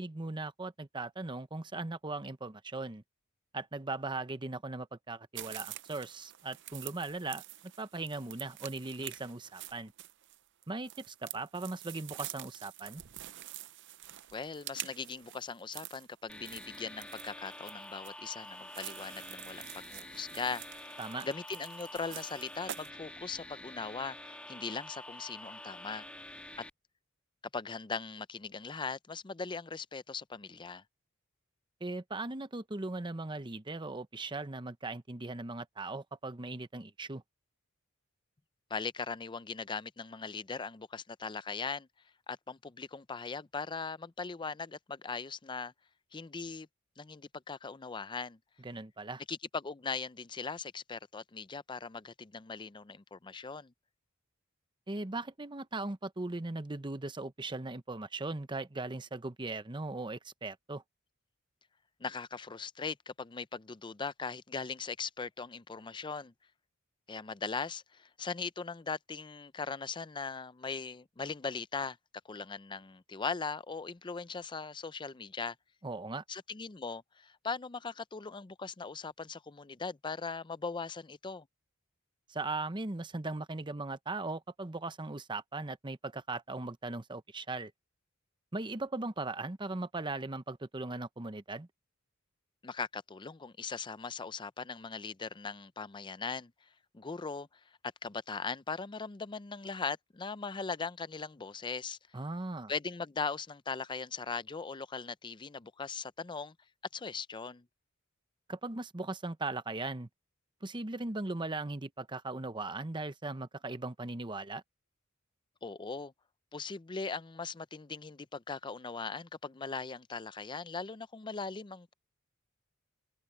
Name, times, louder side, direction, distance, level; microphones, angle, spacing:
voice 1, 0.0-3.0 3.5-7.4 7.8-9.9 10.7-13.0 21.0-21.3 31.8-37.2 48.6-49.2 54.9-60.8 75.8-76.2 82.3-87.7 88.5-91.7 102.1-102.7 108.5-110.1 110.6-114.6, right 2 dB, 25° right, 0.8 m, -38 dB
sound 1, 5.3-22.9, right 13 dB, 60° right, 0.6 m, -47 dB
voice 2, 14.3-21.0 21.2-26.0 27.5-30.8 38.7-41.9 42.3-45.7 46.1-46.7 47.0-48.4 49.3-53.7 62.0-66.3 67.1-72.0 72.3-75.6 76.3-81.5 92.6-96.5 96.9-97.5 98.0-102.0 102.7-106.5 106.9-107.6 115.6-116.1 116.5-121.9, left 4 dB, 25° left, 0.5 m, -39 dB
sound 2, 16.3-26.7, left 1 dB, 5° left, 2.0 m, -48 dB
head